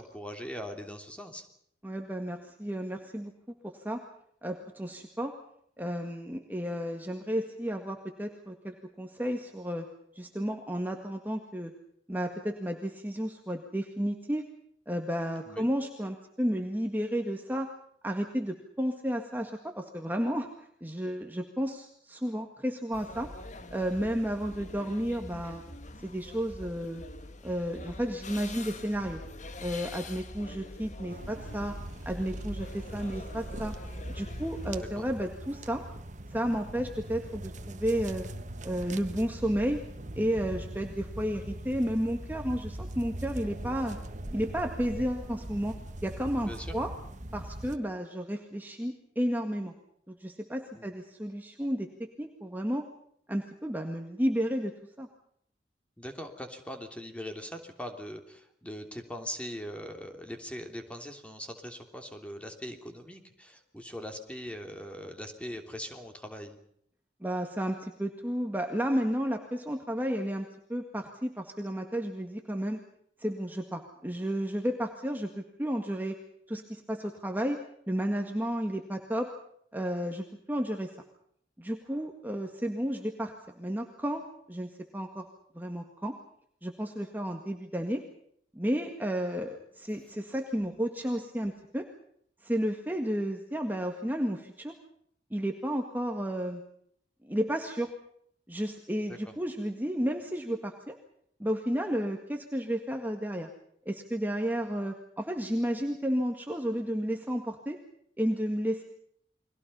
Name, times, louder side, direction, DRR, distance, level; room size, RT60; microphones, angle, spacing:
voice 1, 0.0-1.4 15.5-15.7 34.7-35.0 46.4-46.8 50.7-50.9 56.0-66.5 99.0-99.3, equal, 5° left, 5 dB, 3.2 m, -41 dB
voice 2, 1.8-4.0 4.4-5.3 5.8-9.9 10.2-11.7 12.1-14.4 14.9-17.7 18.0-23.3 23.7-25.6 26.0-27.1 27.4-29.2 29.6-31.7 32.1-33.8 34.1-35.8 36.3-38.3 38.6-39.8 40.1-44.0 44.3-45.8 46.0-46.9 47.3-49.7 50.1-52.8 53.3-54.7 55.0-55.1 67.2-72.8 73.2-76.2 76.5-77.6 77.9-79.3 79.7-80.9 81.6-85.3 85.5-86.1 86.6-88.0 88.6-91.9 92.4-94.7 95.3-96.6 97.2-97.9 98.5-101.0 101.4-103.5 103.9-107.8 108.2-108.8, equal, 10° right, 3 dB, 1.9 m, -32 dB
Atmosphere Hotel Nepal, 22.9-34.8, left 2 dB, 45° left, 1.8 m, -45 dB
sound 1, 31.1-47.8, right 1 dB, 45° right, 1.5 m, -41 dB
30.0 x 22.5 x 5.6 m, 0.69 s
head